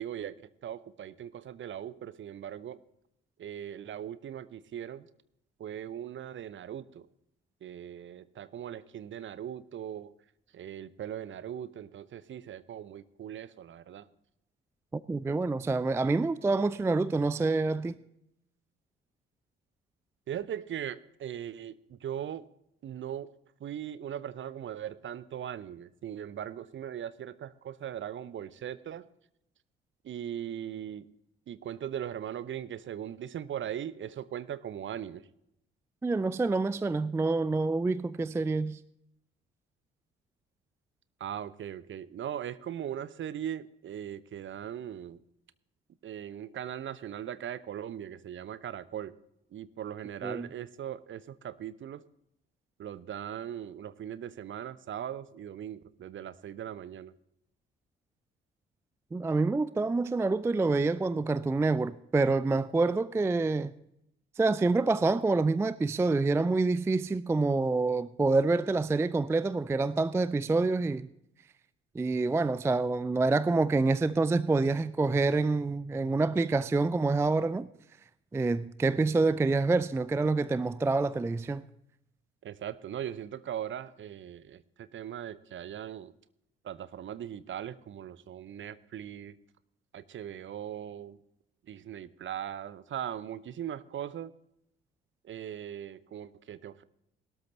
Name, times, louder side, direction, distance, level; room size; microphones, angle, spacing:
voice 1, 0.0-2.8 3.4-5.1 5.6-7.1 7.6-10.1 10.5-14.1 20.3-22.5 22.8-23.3 23.6-29.1 30.0-31.1 31.5-35.3 41.2-45.2 46.0-49.2 49.5-52.0 52.8-57.1 82.4-86.1 86.6-89.4 89.9-91.2 91.6-94.3 95.2-96.8, right 10 dB, 40° right, 0.7 m, -39 dB
voice 2, 14.9-18.0 36.0-38.8 50.2-50.5 59.1-63.7 64.4-71.1 72.0-77.7 78.3-81.6, right 3 dB, 10° right, 0.4 m, -27 dB
19.0 x 13.0 x 2.7 m
figure-of-eight pair, 45°, 32 cm